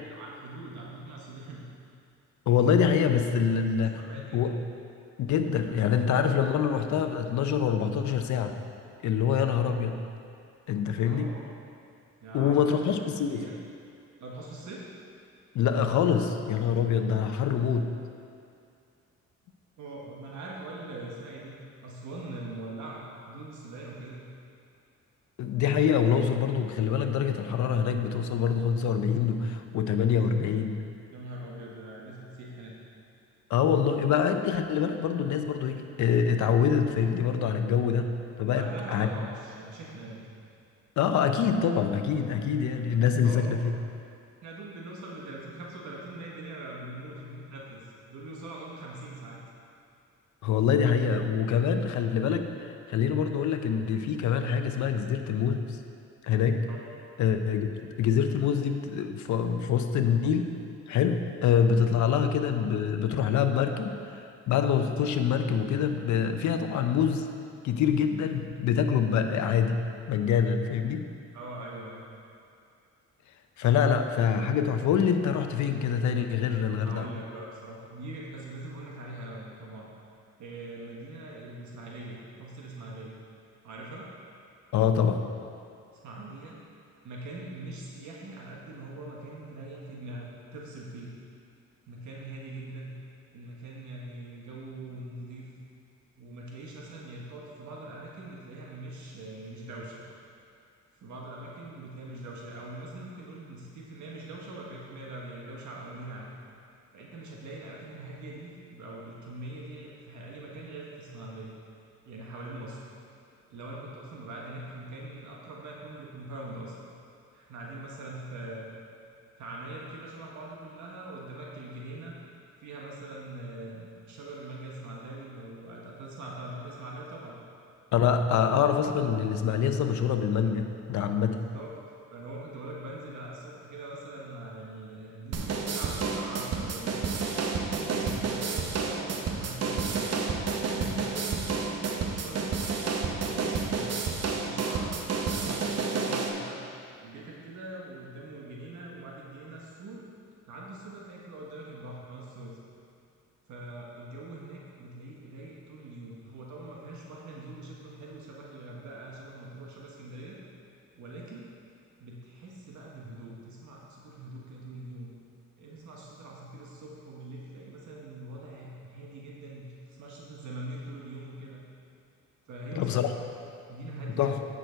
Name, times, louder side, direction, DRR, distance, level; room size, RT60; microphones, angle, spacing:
voice 1, 0.0-1.6 3.5-3.6 3.9-4.6 11.0-11.6 12.2-12.9 13.3-13.5 14.2-14.9 19.8-24.2 31.1-32.8 38.6-40.3 43.2-43.7 44.4-49.4 56.7-56.8 71.3-72.1 76.8-79.9 80.4-83.1 83.6-84.1 86.0-86.5 87.0-91.1 91.9-92.9 93.3-95.5 96.2-100.0 100.9-106.3 106.9-111.5 112.0-112.8 113.5-116.7 117.3-118.7 119.4-122.1 122.6-127.4 131.4-131.7 132.1-140.2 140.7-142.5 143.1-146.6 147.0-150.0 150.5-152.6 153.5-160.4 160.9-161.4 162.0-165.1 165.6-171.6 172.5-173.3 173.7-174.4, right 2 dB, 70° right, -3 dB, 1.3 m, -42 dB
voice 2, 2.5-4.0 4.3-4.6 5.2-8.5 9.0-10.0 10.7-11.3 12.3-13.5 15.5-17.9 25.4-30.8 33.5-39.1 41.0-43.7 50.4-55.8 56.2-56.7 57.2-60.5 60.9-67.3 67.6-69.8 70.1-71.1 73.6-77.1 84.7-85.2 127.9-131.5 172.7-173.1 174.2-174.4, left 7 dB, 70° left, 7 dB, 0.7 m, -25 dB
sound 1, 135.3-146.3, right 4 dB, 55° right, 0.9 m, -30 dB
9.2 x 6.2 x 4.5 m, 2.4 s
cardioid pair, 90°, 30 cm